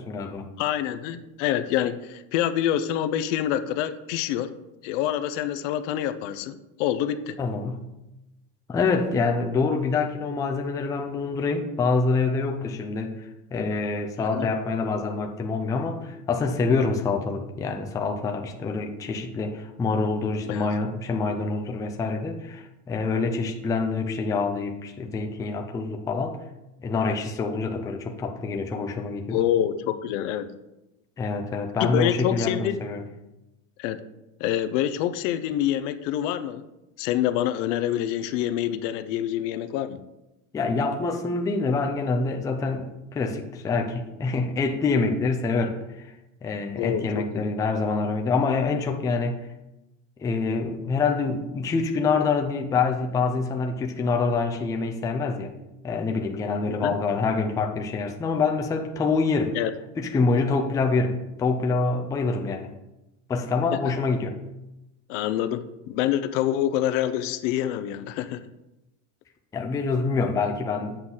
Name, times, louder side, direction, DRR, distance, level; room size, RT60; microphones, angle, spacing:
voice 1, 0.0-0.4 7.4-7.9 8.7-13.2 13.5-26.4 26.8-29.4 31.2-33.0 40.5-46.1 46.4-49.5 50.2-55.5 55.8-59.6 60.0-62.7 63.3-64.4 69.5-71.0, left 4 dB, 10° left, 3 dB, 0.4 m, -26 dB
voice 2, 0.6-4.5 4.8-7.4 14.2-14.5 20.5-20.7 29.3-30.5 31.8-32.8 33.8-34.0 34.4-36.6 37.0-40.0 46.8-47.4 56.8-56.9 59.5-59.7 63.7-63.9 65.1-68.5, left 11 dB, 70° left, 11 dB, 0.7 m, -26 dB
8.0 x 5.8 x 3.8 m, 0.96 s
cardioid pair, 150°, 37 cm